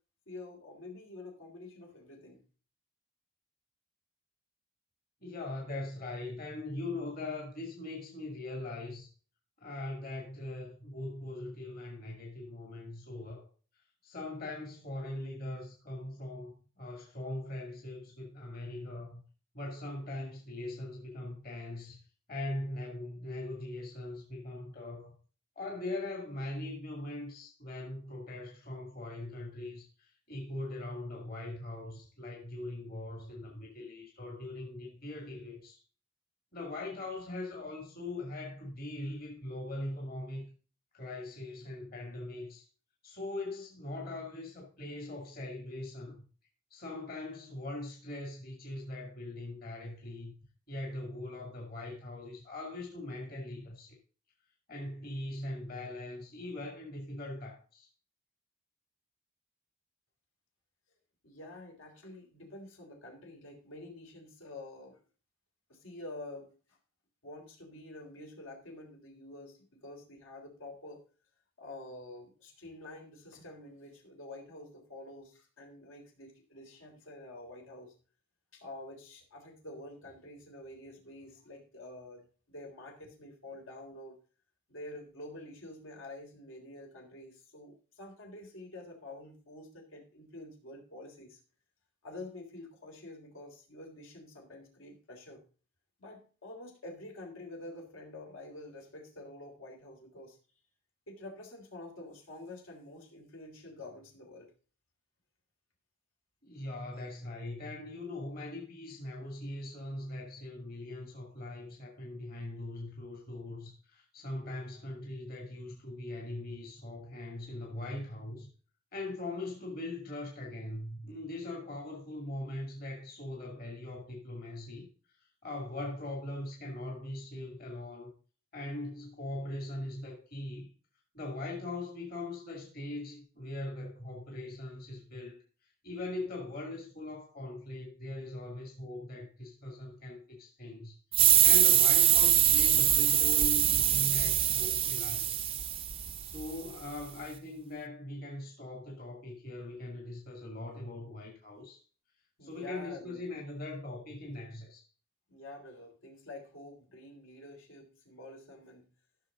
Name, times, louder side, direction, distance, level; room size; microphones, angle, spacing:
voice 1, 0.3-2.4 61.2-65.0 65.7-66.5 67.2-71.0 71.6-77.9 78.5-84.2 84.7-91.4 92.0-95.4 96.0-100.4 101.1-104.5 152.4-153.3 155.3-158.9, left 2 dB, 75° left, 3.6 m, -48 dB
voice 2, 5.2-9.1 9.6-13.5 14.0-19.2 19.5-22.0 22.3-25.1 25.6-35.8 36.5-40.5 40.9-42.7 43.0-46.2 46.7-50.3 50.7-54.0 54.7-57.9 106.4-118.5 118.9-124.9 125.4-128.1 128.5-130.7 131.1-135.4 135.8-145.3 146.2-151.8 152.4-154.8, left 2 dB, 45° left, 2.4 m, -41 dB
sound 1, 141.1-146.4, right 11 dB, 25° right, 0.5 m, -24 dB
15.0 x 6.5 x 3.9 m
head